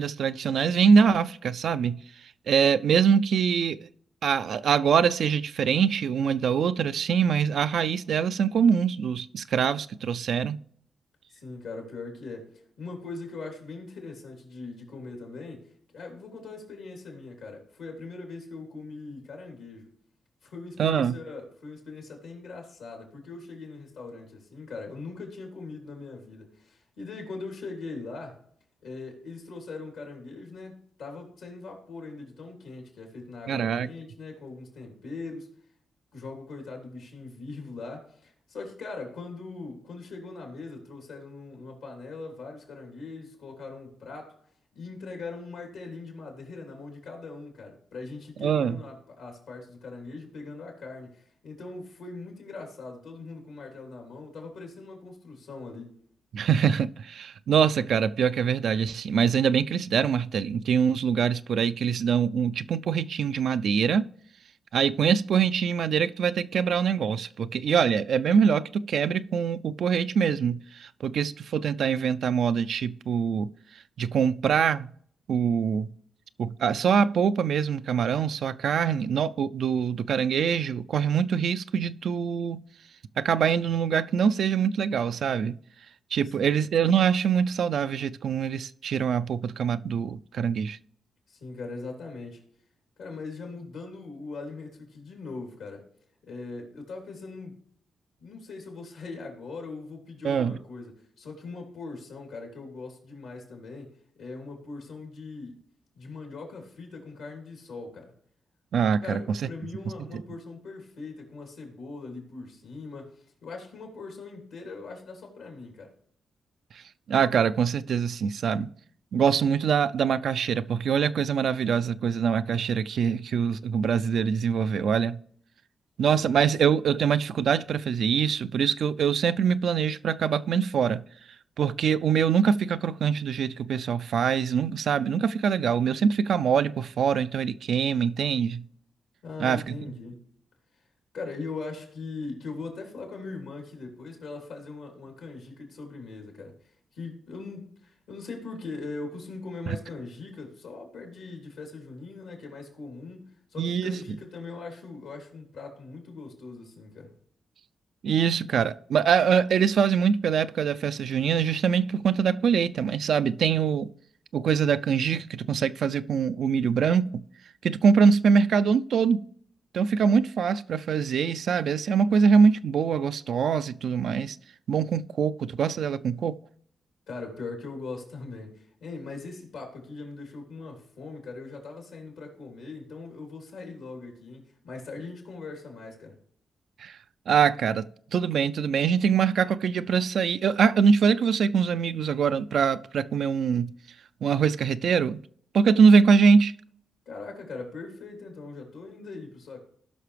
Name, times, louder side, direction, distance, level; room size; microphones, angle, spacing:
voice 1, 0.0-2.0 2.5-3.9 4.2-10.6 20.8-21.1 33.5-33.9 48.4-48.8 56.3-64.1 64.7-73.5 74.0-74.9 75.3-75.9 76.4-82.6 83.2-85.5 86.1-90.8 100.2-100.6 108.7-109.2 110.0-110.1 117.1-118.7 119.1-125.2 126.0-131.0 131.6-138.7 139.4-139.8 149.7-149.8 153.6-154.0 158.0-163.9 164.3-167.2 167.6-169.2 169.7-174.4 174.7-176.4 186.8-186.9 187.3-193.7 194.2-195.2 195.5-196.5, right 6 dB, 75° right, 0.3 m, -24 dB
voice 2, 11.3-19.9 20.4-28.4 28.8-35.5 36.1-44.4 44.7-55.9 86.4-86.6 91.3-92.4 93.0-95.8 96.2-97.5 98.2-105.6 105.9-108.1 109.0-115.9 126.2-126.4 139.2-140.2 141.1-146.5 146.9-153.2 153.5-157.1 177.1-186.2 197.0-199.6, left 3 dB, 90° left, 3.1 m, -41 dB
17.5 x 5.8 x 3.3 m
cardioid pair, 60°, 0 cm